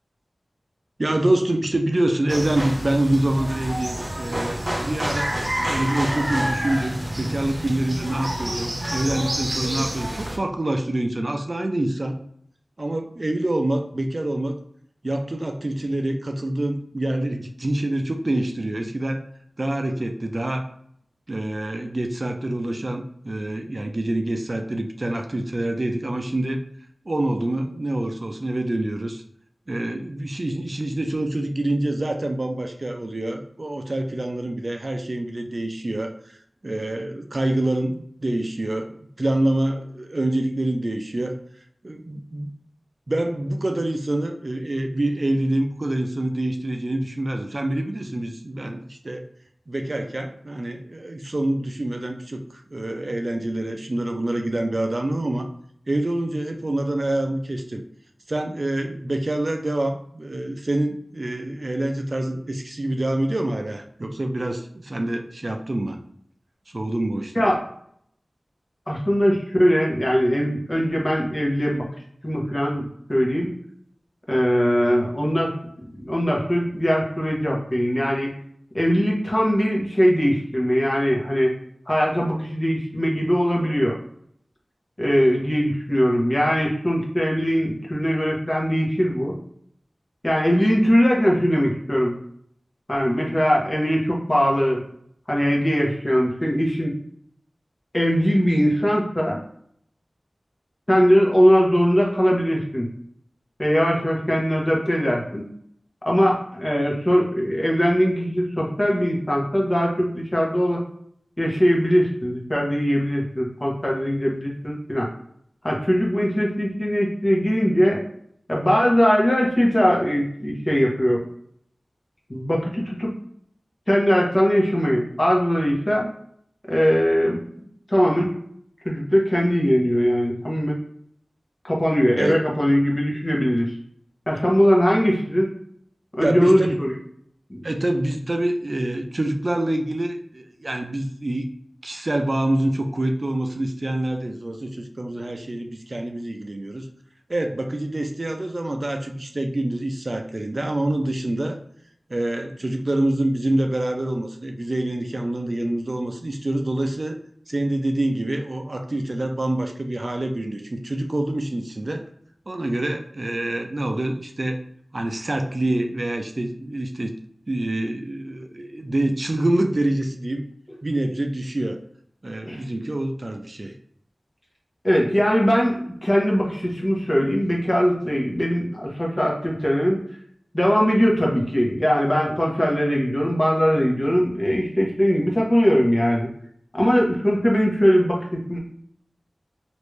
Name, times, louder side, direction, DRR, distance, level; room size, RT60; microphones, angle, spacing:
voice 1, 1.0-5.4 5.7-12.2 12.8-14.6 15.0-19.3 19.6-20.7 21.3-26.6 27.1-29.2 29.7-41.4 41.8-42.5 43.1-49.2 49.7-55.5 55.9-57.8 58.3-66.0 66.7-67.5 132.2-132.4 136.2-136.8 137.6-141.5 141.8-146.9 147.3-151.6 152.1-157.2 157.5-162.0 162.5-164.6 164.9-167.1 167.5-170.4 170.8-171.8 172.2-173.7, right 1 dB, 55° right, 4 dB, 0.4 m, -26 dB
sound 1, 2.3-10.4, right 1 dB, 35° right, 0.9 m, -28 dB
voice 2, 68.9-71.8 72.2-73.5 74.3-78.3 78.7-81.6 81.9-83.9 85.0-89.4 90.2-92.2 92.9-94.8 95.3-96.9 97.9-99.4 100.9-102.9 103.6-105.4 106.0-110.8 111.4-115.1 115.6-118.0 118.5-121.2 122.3-123.1 123.9-126.1 126.7-127.4 127.9-128.3 128.8-130.8 131.6-133.7 134.3-135.5 136.2-137.0 137.5-137.6 172.4-172.6 174.8-180.0 180.5-186.3 186.7-188.6, equal, 35° left, -2 dB, 1.1 m, -21 dB
3.1 x 2.5 x 3.2 m, 0.66 s
wide cardioid pair, 40°, 0 cm